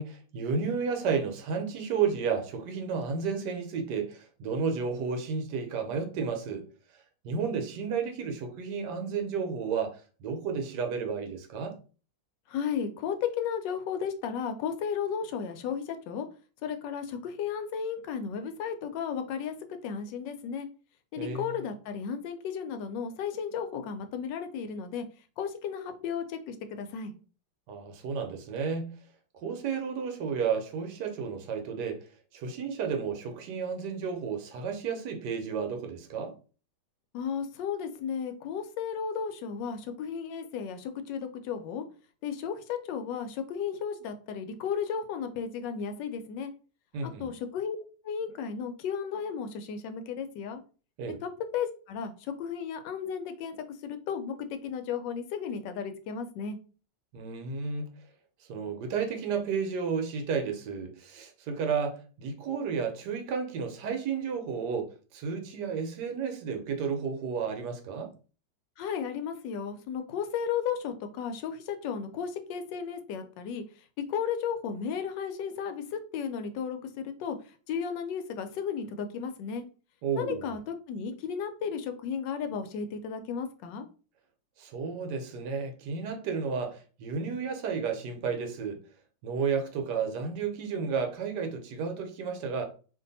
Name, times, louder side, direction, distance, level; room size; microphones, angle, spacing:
voice 1, 0.0-6.6 7.2-11.8 21.2-21.6 27.7-28.9 29.4-32.0 32.3-36.3 46.9-47.3 51.0-51.2 57.1-57.9 58.5-68.1 80.0-80.5 84.6-88.8 89.2-92.6, right 6 dB, 75° right, 1.3 m, -32 dB
voice 2, 12.5-16.3 16.6-19.5 19.8-20.7 21.1-25.1 25.4-27.1 37.1-41.8 42.2-46.5 47.2-47.8 48.0-50.6 51.2-53.6 53.8-56.6 68.8-73.6 74.1-77.4 77.7-79.6 80.2-83.8, left 7 dB, 85° left, 1.3 m, -34 dB
2.8 x 2.6 x 3.9 m
omnidirectional pair, 1.9 m